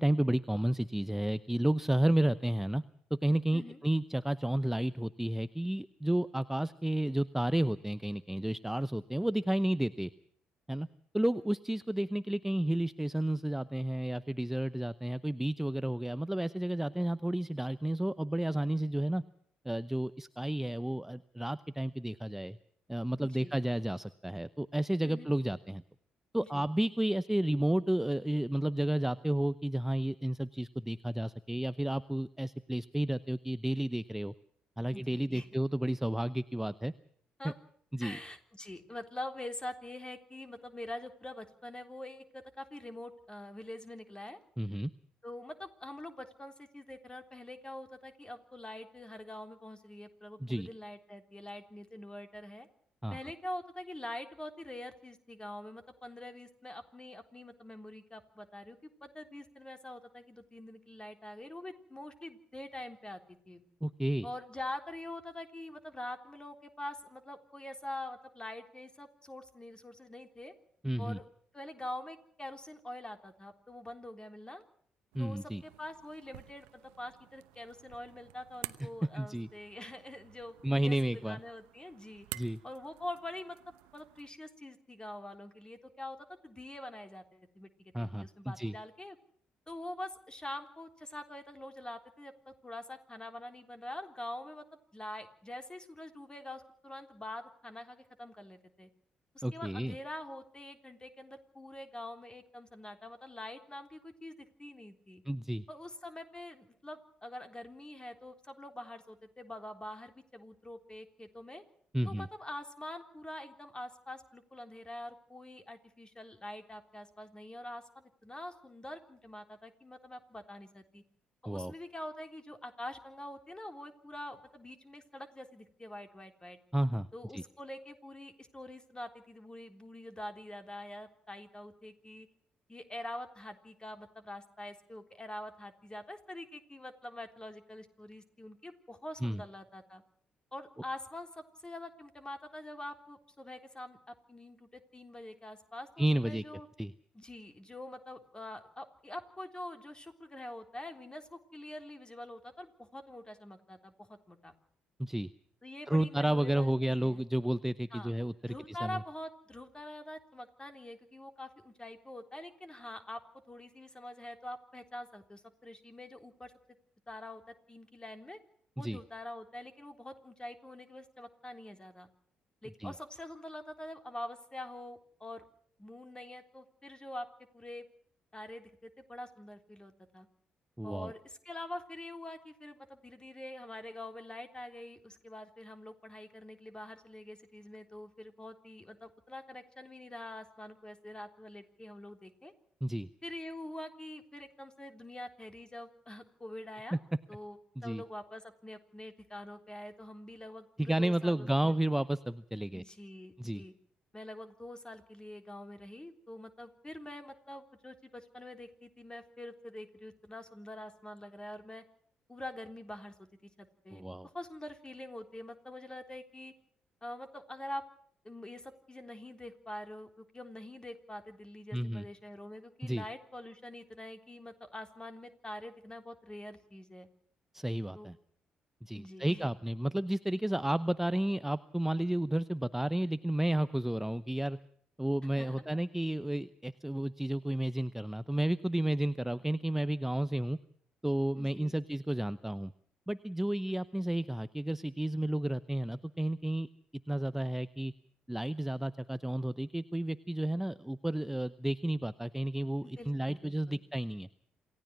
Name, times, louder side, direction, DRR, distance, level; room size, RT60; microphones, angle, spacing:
voice 1, 0.0-2.8 3.2-10.1 10.7-10.9 11.1-19.2 19.6-22.6 22.9-25.8 26.3-34.3 34.8-36.9 37.9-38.2 44.6-44.9 50.4-50.7 53.0-53.2 63.8-64.3 70.8-71.2 75.1-75.6 78.8-78.9 79.1-79.5 80.6-81.4 82.3-82.6 87.9-88.7 99.4-99.9 105.3-105.6 111.9-112.3 121.5-121.7 126.7-127.1 127.3-127.4 139.2-139.4 146.0-146.4 146.8-146.9 155.0-155.3 155.9-159.0 168.8-169.0 172.8-172.9 180.8-181.1 192.8-193.1 196.9-197.0 197.8-198.0 200.8-202.8 203.4-203.6 213.9-214.3 221.7-222.1 222.8-223.0 227.5-228.2 228.8-234.6 235.0-240.6 241.0-242.7 243.1-246.7 247.1-247.9 248.3-254.3, right 1 dB, 5° right, 14 dB, 0.8 m, -32 dB
voice 2, 23.2-23.5 25.0-25.3 26.4-26.7 34.9-35.5 37.4-37.5 38.0-44.4 45.2-52.7 53.1-63.6 64.2-70.5 71.0-71.2 71.5-74.6 75.2-82.3 82.6-83.6 83.9-89.2 89.7-94.6 94.9-98.9 99.3-105.2 105.7-111.6 112.0-121.0 121.4-126.6 127.1-132.3 132.7-140.0 140.5-146.7 147.1-154.5 155.6-157.2 157.9-158.1 158.4-163.2 163.5-166.5 167.1-167.4 167.7-168.4 168.8-172.1 172.6-175.4 175.8-177.3 177.5-177.9 178.3-180.3 180.8-192.5 193.2-197.0 197.3-201.7 202.7-203.7 204.1-211.8 212.3-216.5 217.0-217.8 218.2-227.1 227.9-228.1 228.9-229.5 235.4-235.6 241.4-241.7 253.0-253.8, left 1 dB, 20° left, 6 dB, 3.6 m, -45 dB
sound 1, 75.1-84.3, right 21 dB, 80° right, 0.8 m, -50 dB
28.0 x 16.5 x 6.2 m, 0.62 s
hypercardioid pair, 45°, 4 cm